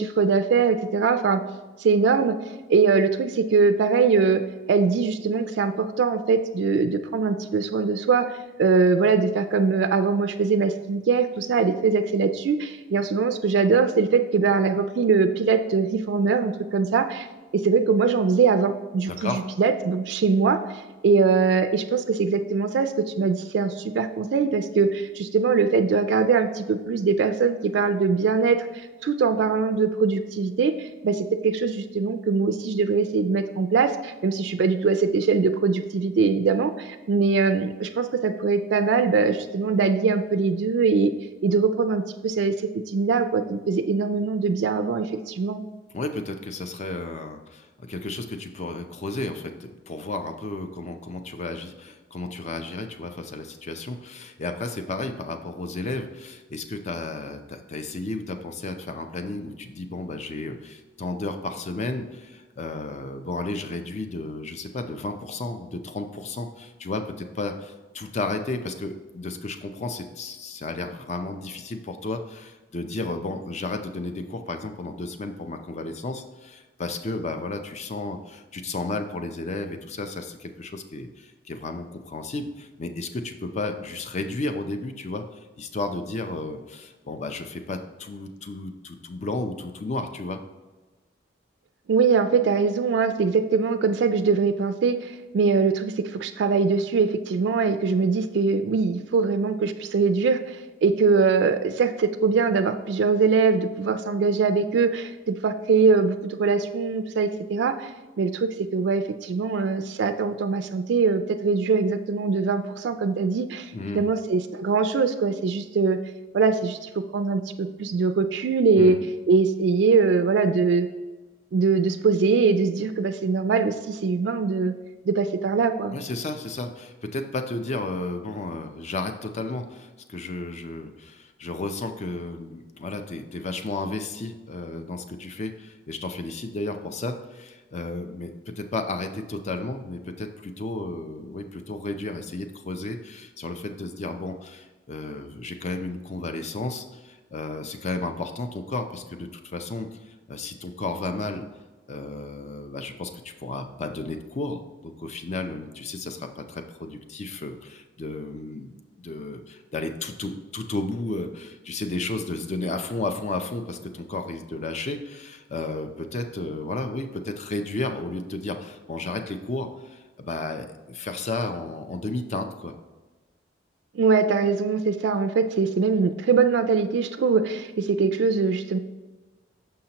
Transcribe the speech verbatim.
chiffre d'affaires et cetera. Enfin, c'est énorme et heu, le truc, c'est que pareil, heu, elle dit justement que c'est important, en fait, de de prendre un petit peu soin de soi, heu, voilà, de faire comme, heu, avant moi je faisais ma skincare, tout ça, elle est très axée là-dessus et en ce moment, ce que j'adore, c'est le fait que, ben, elle a repris le Pilates Reformer, un truc comme ça et c'est vrai que moi, j'en faisais avant, du coup, du D'accord. Pilates, donc chez moi et heu et je pense que c'est exactement ça, ce que tu m'as dit, c'est un super conseil parce que justement, le fait de regarder un petit peu plus des personnes qui parlent de bien-être tout en parlant de productivité, bah, c'est peut-être quelque chose justement que moi aussi je devrais essayer de mettre en place, même si je suis pas du tout à cette échelle de productivité évidemment. Mais, hem, je pense que ça pourrait être pas mal, bah, justement d'allier un peu les deux et et de reprendre un petit peu ces ces routines-là quoi, qui me faisaient énormément de bien avant effectivement. Ouais, peut-être que ça serait, heu, quelque chose que tu pourrais creuser, en fait, pour voir un peu comment comment tu réagis comment tu réagirais, tu vois, face à la situation et après, c'est pareil par rapport aux élèves. Est-ce que tu as tu as essayé ou tu as pensé à te faire un planning où tu te dis: «Bon, bah, j'ai, heu, tant d'heures par semaine, heu, bon allez, je réduis de je sais pas, de vingt pour cent, de trente pour cent», tu vois? Peut-être pas tout arrêter parce que de ce que je comprends, c'est ça a l'air vraiment difficile pour toi de dire, heu: «Bon, j'arrête de donner des cours, par exemple, pendant deux semaines pour ma convalescence», parce que, bah, voilà, tu sens tu te sens mal pour les élèves et tout ça. Ça, c'est quelque chose qui est qui est vraiment compréhensible. Mais est-ce que tu peux pas juste réduire au début, tu vois? Histoire de dire, heu: «Bon, bah, je fais pas tout tout tout tout blanc ou tout tout noir», tu vois? Oui, en fait, tu as raison, hein, c'est exactement comme ça que je devrais penser. Mais, heu, le truc, c'est qu'il faut que je travaille dessus effectivement et que je me dise que oui, il faut vraiment que je puisse réduire et que, heu, certes, c'est trop bien d'avoir plusieurs élèves, de pouvoir s'engager avec eux, de pouvoir créer, heu, beaucoup de relations, tout ça et cetera. Mais le truc, c'est que, ouais, effectivement, heu, si ça atteint autant ma santé, heu, peut-être réduire exactement de vingt pour cent comme tu as dit. Finalement, Mmh. c'est c'est pas grand-chose, quoi. C'est juste, heu, voilà, c'est juste il faut prendre un petit peu plus de recul et Mmh. et essayer, heu, voilà, de de de se poser et de se dire que, bah, c'est normal aussi, c'est humain de de passer par là, Ouais, quoi. c'est ça, c'est ça. Peut-être pas te dire, heu: «Bon, heu, j'arrête totalement», parce que je je je ressens que, voilà, tu es tu es vachement investi, heu, dans ce que tu fais et je t'en félicite d'ailleurs pour ça. Heu, mais peut-être pas arrêter totalement, mais peut-être plutôt, heu, oui, plutôt réduire, essayer de creuser sur le fait de se dire: «Bon, heu, j'ai quand même une convalescence, heu, c'est quand même important ton corps», parce que de toute façon, heu, si ton corps va mal, heu, bah, je pense que tu pourras pas donner de cours. Donc au final, tu sais, ça sera pas très productif, heu, de, mmh, de d'aller tout au tout au bout, heu, tu sais, des choses, de se donner à fond, à fond, à fond parce que ton corps risque de lâcher. Heu, peut-être, heu, voilà, oui, peut-être réduire au lieu de te dire: «Bon, j'arrête les cours», bah, faire ça en en demi-teinte, quoi. Ouais, tu as raison, c'est ça. En fait, c'est c'est même une très bonne mentalité, je trouve et c'est quelque chose, heu, justem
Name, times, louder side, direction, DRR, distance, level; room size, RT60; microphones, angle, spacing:
voice 1, 0.0-1.4 1.8-2.4 2.7-4.4 4.7-8.3 8.6-17.3 17.5-20.6 21.0-28.6 29.0-41.1 41.4-45.6 91.9-95.9 96.2-100.6 100.8-107.9 108.2-116.0 116.3-119.0 119.3-120.9 121.5-124.7 125.1-126.0 174.0-178.8, right 5 dB, 75° right, 8 dB, 0.3 m, -22 dB
voice 2, 19.1-19.4 45.9-85.2 85.6-90.4 113.7-114.0 118.8-119.0 125.9-150.0 150.3-151.4 151.9-158.7 159.0-172.7, left 2 dB, 40° left, 7 dB, 0.5 m, -33 dB
6.5 x 5.6 x 2.9 m, 1.2 s
head